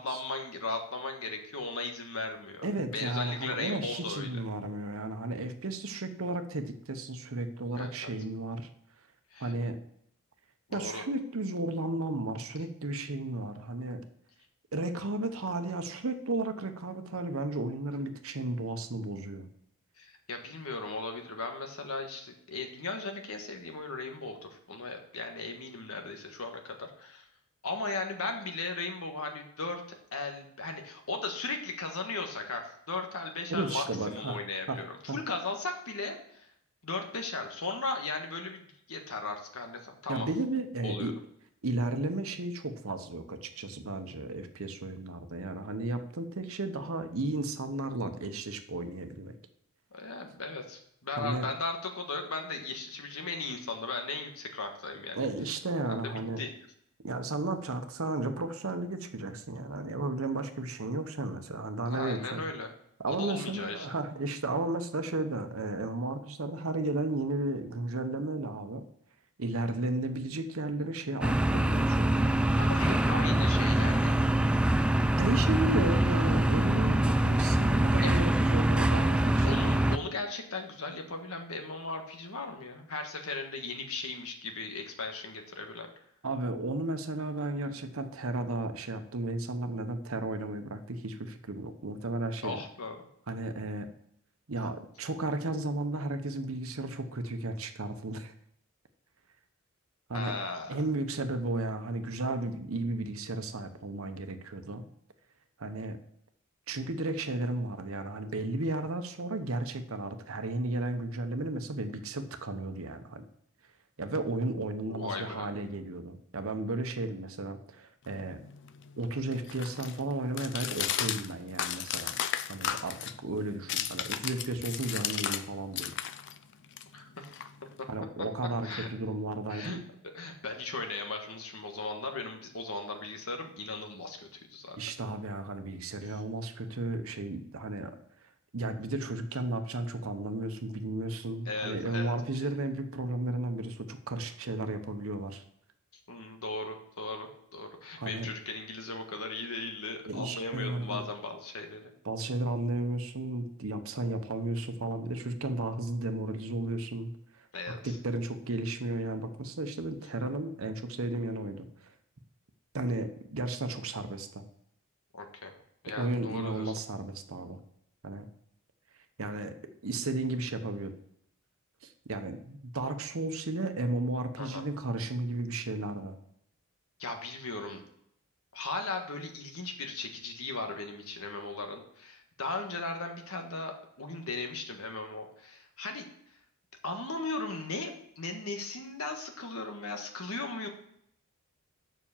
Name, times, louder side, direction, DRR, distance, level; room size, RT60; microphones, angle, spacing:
voice 1, 0.0-2.6 2.9-4.3 7.8-8.1 9.3-9.5 10.7-11.0 20.0-27.3 27.6-29.8 30.1-36.4 36.8-40.3 40.8-41.1 49.9-55.2 56.4-56.5 61.9-62.7 63.1-63.9 72.2-74.5 78.0-78.1 79.4-85.9 92.4-93.1 100.1-100.8 114.8-115.5 126.9-127.2 128.6-128.9 129.5-129.8 130.1-134.8 141.4-142.1 146.1-151.9 157.5-158.0 165.1-165.5 165.8-166.7 174.4-174.7 177.0-177.8 178.5-186.0 186.8-187.9 188.2-190.7, left 3 dB, 85° left, 4 dB, 1.5 m, -37 dB
voice 2, 2.6-8.7 9.4-9.8 10.7-14.0 14.7-19.5 33.5-34.8 35.1-35.2 40.1-41.1 41.6-49.4 51.2-51.5 55.1-56.4 57.0-62.5 63.0-68.8 69.4-72.3 74.9-79.8 86.2-92.6 93.3-93.9 94.5-98.3 100.1-100.3 100.7-104.8 105.6-106.0 106.7-113.2 114.0-118.4 119.0-122.2 122.5-123.0 123.2-125.9 127.9-129.8 134.8-138.0 138.5-145.4 148.0-148.3 150.0-151.1 152.0-157.5 157.8-161.9 162.7-164.4 166.0-167.6 168.0-168.3 169.2-169.5 169.8-170.9 171.8-176.1, right 2 dB, 70° right, 8 dB, 0.9 m, -34 dB
sound 1, 71.2-80.0, right 1 dB, 5° right, 0.3 m, -25 dB
sound 2, 118.1-125.5 125.7-127.9, left 10 dB, 55° left, 0.5 m, -35 dB
7.3 x 6.0 x 7.2 m, 0.70 s
head